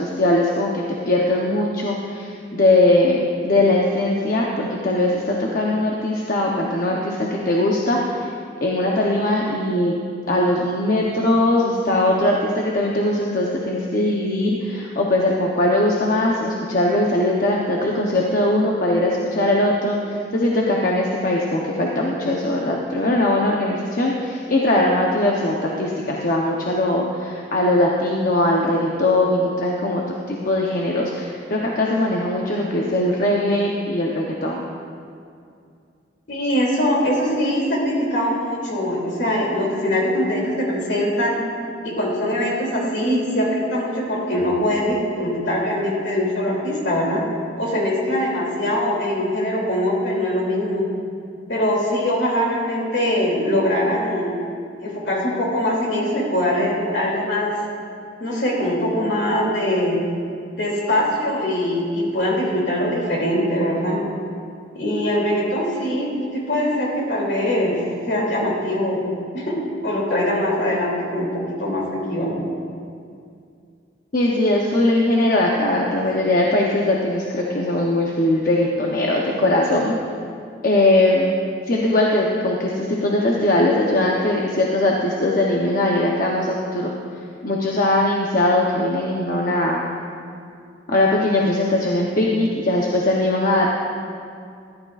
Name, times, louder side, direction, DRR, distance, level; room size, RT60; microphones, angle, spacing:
voice 1, 0.0-8.3 8.6-10.0 10.3-34.6 74.1-80.0 80.6-81.3 81.7-86.9 87.4-89.8 90.9-93.7, left 1 dB, 50° left, -2 dB, 0.8 m, -20 dB
voice 2, 36.3-41.4 41.8-47.2 47.6-50.9 51.5-54.3 54.8-57.6 58.2-60.0 60.6-64.0 64.7-67.8 68.0-69.1 69.3-69.6 69.8-72.4, left 1 dB, 70° left, -3 dB, 2.7 m, -22 dB
15.0 x 11.5 x 2.4 m, 2.4 s
head